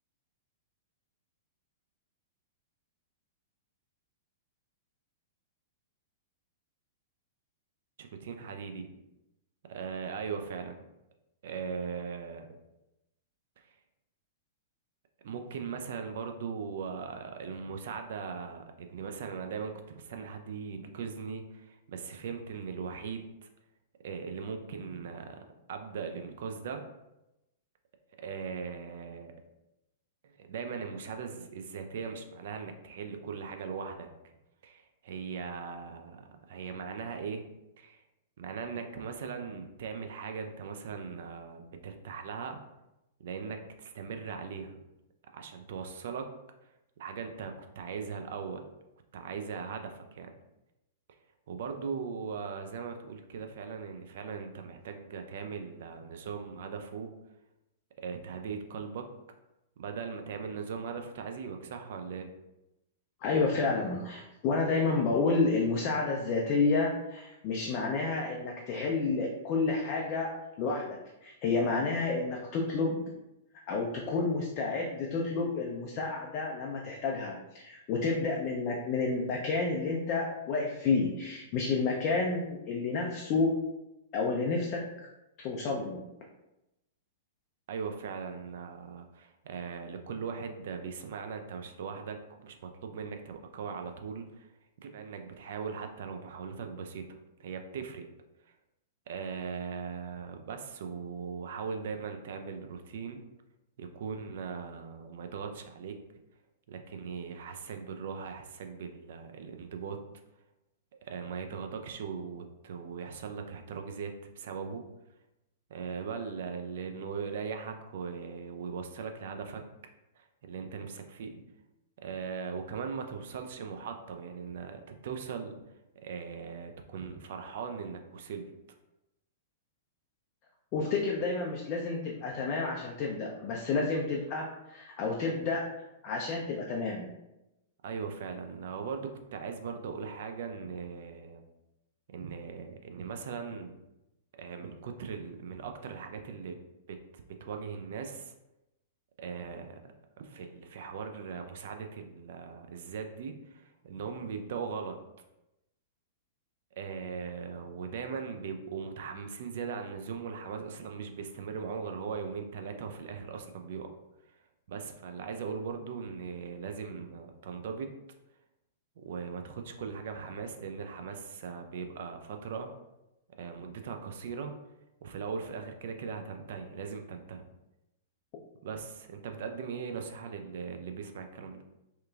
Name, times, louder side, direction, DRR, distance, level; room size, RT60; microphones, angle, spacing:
voice 1, 8.0-8.9 9.7-10.9 11.4-12.6 13.6-13.7 15.2-23.5 24.0-25.4 25.7-26.9 28.2-29.3 30.2-34.3 34.6-37.4 37.8-38.0 38.4-42.6 43.2-44.8 45.3-46.3 47.0-48.6 49.1-50.3 51.5-57.1 58.0-59.1 59.8-62.3 87.7-94.5 94.8-98.0 99.1-103.3 103.8-106.0 106.7-110.0 110.9-114.8 115.7-119.6 120.2-121.4 122.0-125.6 126.0-128.5 137.8-141.4 142.1-143.8 144.4-146.6 146.9-148.3 149.2-149.8 150.2-154.9 156.8-163.9 164.7-167.9 169.0-172.7 173.4-174.5 175.0-177.5 178.6-181.6, right 6 dB, 60° right, 5 dB, 0.3 m, -39 dB
voice 2, 63.2-70.3 70.6-73.0 73.7-83.5 84.1-84.8 85.4-86.0 130.7-135.6 136.0-137.1, left 4 dB, 40° left, -1 dB, 0.4 m, -30 dB
2.9 x 2.3 x 2.3 m, 0.93 s
figure-of-eight pair, 105°, 0 cm